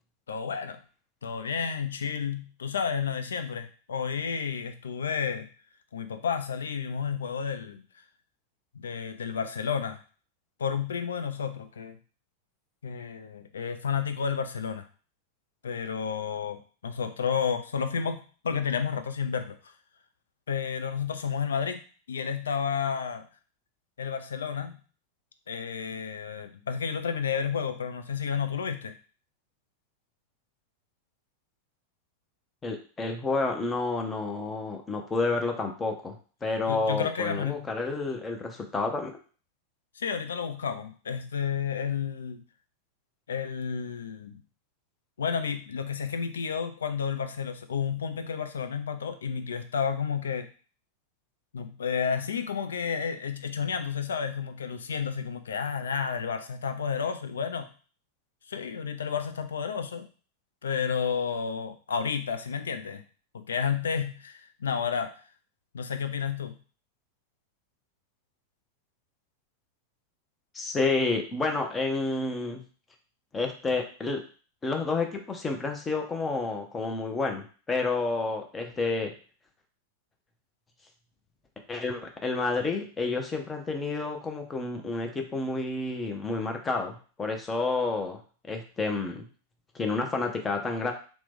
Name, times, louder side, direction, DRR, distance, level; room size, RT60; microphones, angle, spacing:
voice 1, 0.3-0.8 1.2-5.5 5.9-7.8 8.7-10.0 10.6-12.0 12.8-14.9 15.6-19.7 20.5-21.8 22.1-23.2 24.0-24.8 25.5-29.0 36.7-37.7 40.0-42.4 43.3-44.4 45.2-50.5 51.5-57.7 58.5-60.1 60.6-63.0 63.3-65.1 65.7-66.5, left 6 dB, 65° left, 8 dB, 0.3 m, -31 dB
voice 2, 32.6-36.2 36.4-39.1 70.5-72.6 73.3-74.2 74.6-79.1 81.7-88.2 88.5-89.3 89.7-90.9, left 3 dB, 15° left, 3 dB, 0.6 m, -30 dB
2.9 x 2.1 x 3.5 m, 0.39 s
figure-of-eight pair, 90°, 0 cm